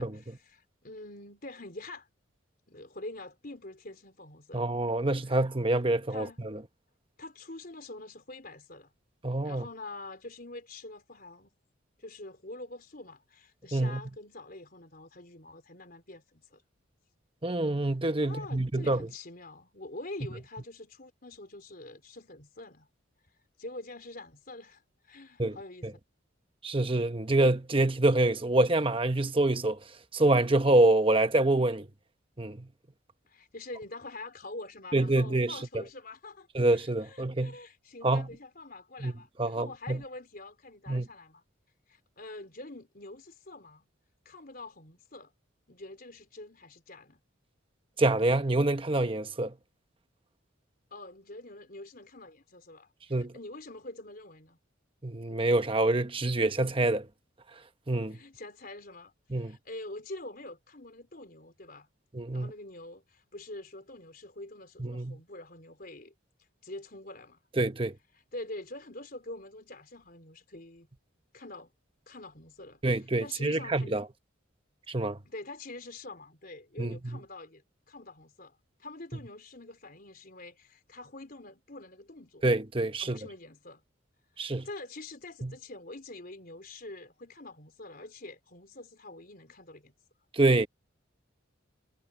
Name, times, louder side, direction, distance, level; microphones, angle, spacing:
voice 1, 0.4-2.1 2.7-4.6 5.3-5.4 6.1-6.4 7.2-8.9 9.4-11.5 12.0-16.6 18.2-22.9 23.6-25.9 33.3-41.4 41.9-43.9 44.2-45.3 45.7-47.2 50.9-54.6 58.1-61.9 62.3-66.1 66.6-67.4 68.1-70.9 71.3-71.7 72.1-74.0 75.3-77.6 77.9-82.4 83.0-83.8 84.4-89.9, left 2 dB, 45° left, 4.0 m, -45 dB
voice 2, 4.5-6.6 9.2-9.6 13.7-14.0 17.4-19.1 25.4-25.6 26.6-29.8 30.1-31.9 32.4-32.7 34.9-35.5 36.5-37.5 38.0-38.3 39.0-39.1 39.4-40.0 40.9-41.1 48.0-49.5 53.1-53.3 55.0-57.1 57.9-58.2 59.3-59.6 62.1-62.5 64.8-65.2 67.6-68.0 72.8-74.0 74.9-75.2 76.8-77.2 82.4-83.2 84.4-84.7 85.4-85.5 90.3-90.7, right 2 dB, 25° right, 1.1 m, -26 dB
head